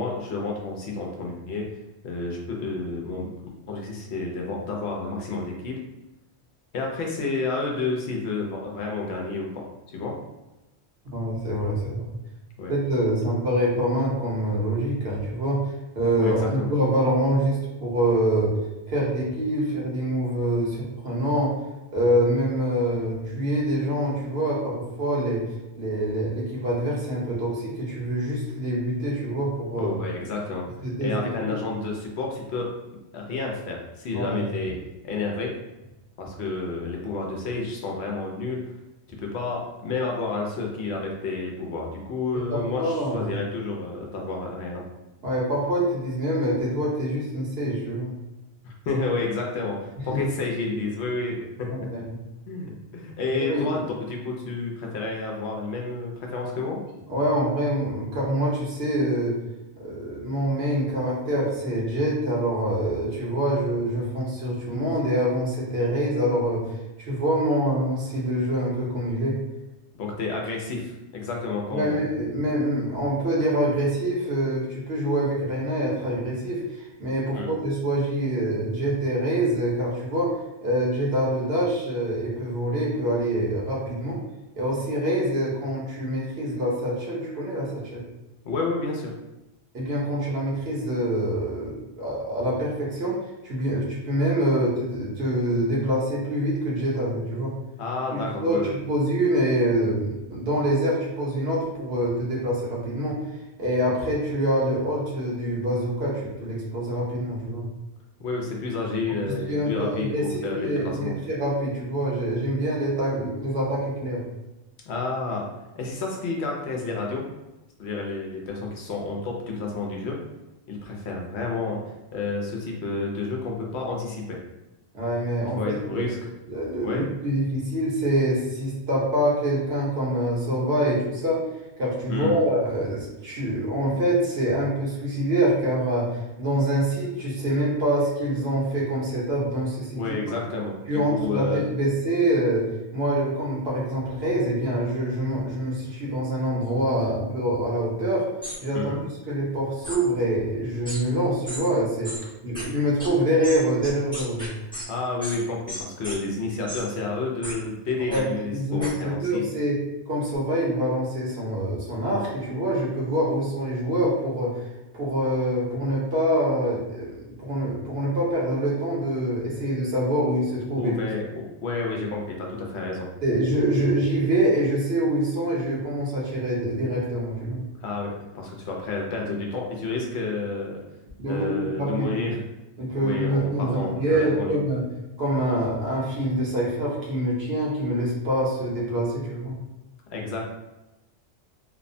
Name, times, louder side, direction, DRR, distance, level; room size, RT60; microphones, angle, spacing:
voice 1, 0.0-1.7 2.0-3.3 3.7-5.8 6.7-9.6 9.9-10.2 12.6-12.7 16.2-16.7 29.7-30.7 31.0-32.7 33.1-34.7 35.0-35.5 36.2-38.6 39.1-44.8 48.6-51.9 52.5-56.8 70.0-72.0 77.3-77.5 88.5-89.1 97.8-98.7 108.2-111.2 114.9-115.5 115.7-117.3 117.8-120.2 120.7-121.8 122.1-124.4 125.6-126.2 126.8-127.1 132.1-132.3 140.0-140.8 141.1-141.6 148.7-149.0 154.9-159.5 170.8-173.1 177.8-180.8 181.3-182.4 183.0-184.6 190.1-190.4, left 3 dB, 75° left, 0 dB, 0.8 m, -30 dB
voice 2, 11.1-12.1 12.7-15.6 15.9-18.5 18.9-21.5 21.9-25.4 25.7-29.9 30.8-31.6 34.1-34.7 42.7-43.3 45.2-48.1 50.1-50.2 51.9-52.2 53.3-53.7 57.1-59.3 59.8-66.6 67.0-69.3 71.7-80.3 80.6-84.2 84.6-88.0 89.7-93.1 93.4-97.5 98.1-98.6 98.9-103.2 103.6-107.7 109.3-114.2 124.9-126.1 126.5-131.4 131.8-140.4 140.9-142.6 142.9-148.3 148.6-152.1 152.4-154.5 158.1-159.8 160.1-164.6 164.9-167.1 167.4-170.9 173.2-177.6 181.2-182.3 182.8-184.8 185.2-189.5, right 1 dB, 65° right, -4 dB, 1.0 m, -25 dB
sound 1, 148.4-148.6 149.8-150.0 150.8-151.0 151.5-151.6 152.0-152.2 152.5-152.6 153.0-153.1 153.4-154.9 155.2-155.4 155.7-156.2 156.7-156.8 157.4-157.5 158.1-158.2 158.8-158.9, equal, 5° left, 0.4 m, -34 dB
2.8 x 2.0 x 2.6 m, 0.98 s
omnidirectional pair, 1.2 m